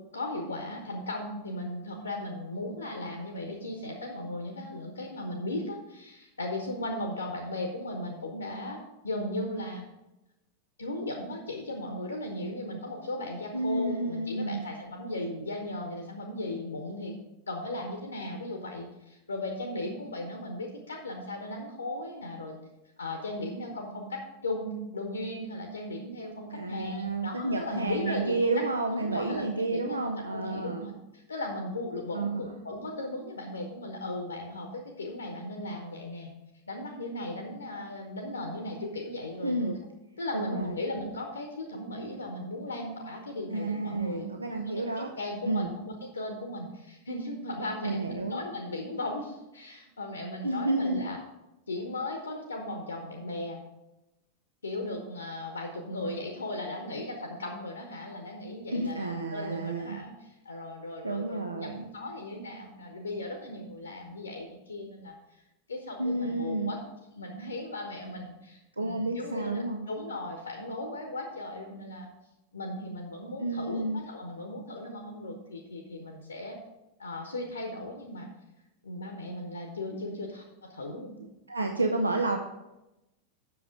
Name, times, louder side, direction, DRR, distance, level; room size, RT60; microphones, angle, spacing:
voice 1, 0.1-8.8 9.0-9.8 10.8-17.1 17.5-22.5 23.0-28.5 28.9-36.3 36.7-39.8 40.2-51.2 51.7-53.6 54.6-65.1 65.7-66.8 67.1-72.1 72.5-76.6 77.0-78.3 78.8-81.2, left 1 dB, 75° left, 3 dB, 0.9 m, -37 dB
voice 2, 13.5-14.6 26.6-30.9 32.1-32.5 39.4-39.7 40.3-40.8 43.5-45.1 45.4-45.7 47.8-48.4 50.4-51.1 58.7-60.0 61.0-61.8 66.0-66.7 68.8-69.8 73.4-74.0 81.5-82.4, right 2 dB, 80° right, 4 dB, 0.6 m, -30 dB
8.0 x 6.3 x 4.9 m, 0.95 s
figure-of-eight pair, 90°, 0 cm